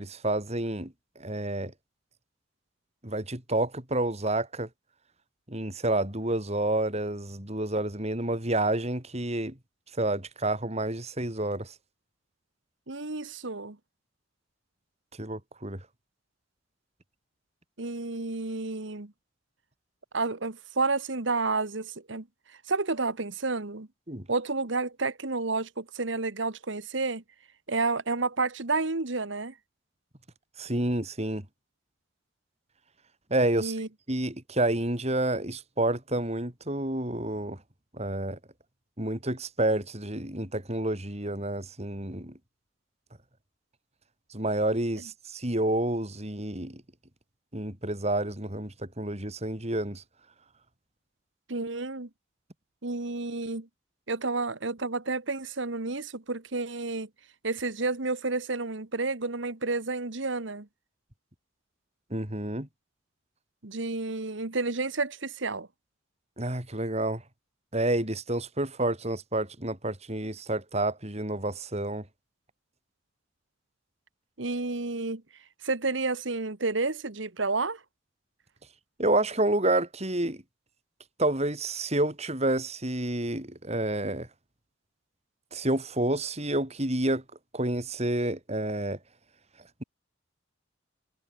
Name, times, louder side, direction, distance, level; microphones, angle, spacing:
voice 1, 0.0-1.7 3.0-4.7 5.5-9.6 9.9-11.7 15.2-15.9 24.1-24.3 30.6-31.5 33.3-33.7 34.1-37.6 37.9-38.4 39.0-42.3 44.3-46.8 47.5-50.0 62.1-62.7 66.4-67.2 67.7-72.1 79.0-80.4 81.2-84.3 85.5-87.2 87.5-89.0, right 1 dB, 35° right, 4.3 m, -29 dB
voice 2, 12.9-13.8 17.8-19.1 20.1-22.3 22.7-23.9 24.3-27.2 27.7-29.5 33.6-33.9 51.5-52.1 52.8-53.7 54.1-57.1 57.4-60.7 63.6-65.7 74.4-75.2 75.6-77.8, right 3 dB, 70° right, 1.6 m, -30 dB
head